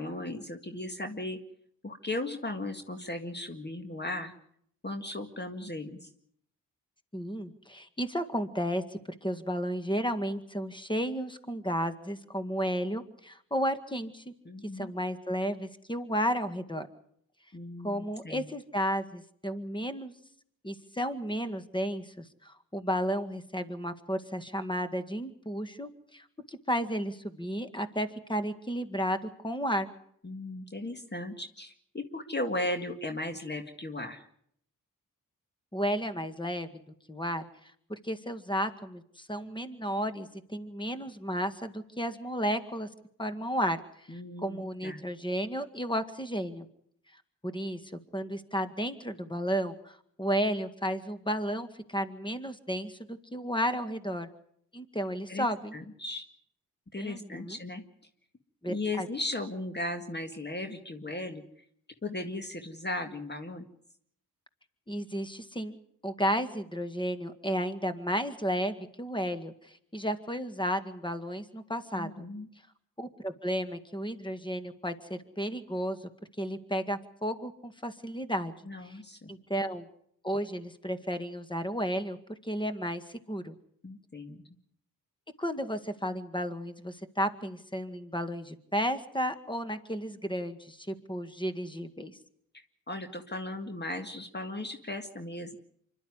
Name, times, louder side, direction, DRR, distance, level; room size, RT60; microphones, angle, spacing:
voice 1, 0.0-1.4 1.8-4.3 4.8-6.1 14.5-14.9 17.5-18.5 30.2-34.3 44.1-45.0 55.3-56.3 56.9-57.8 58.7-61.4 62.0-63.7 71.9-72.5 78.6-79.4 83.8-84.4 92.5-95.5, left 2 dB, 30° left, 6 dB, 1.9 m, -37 dB
voice 2, 7.1-14.3 14.7-16.9 17.8-20.1 20.6-29.9 35.7-36.7 37.1-42.9 43.2-46.7 47.4-54.3 54.7-55.8 56.9-57.6 58.6-59.1 64.9-65.8 66.0-72.3 73.0-76.1 76.4-78.5 78.8-79.0 79.3-79.9 80.2-83.6 85.4-92.2, equal, 15° left, 10 dB, 1.9 m, -33 dB
25.0 x 12.0 x 9.7 m, 0.69 s
cardioid pair, 55°, 35 cm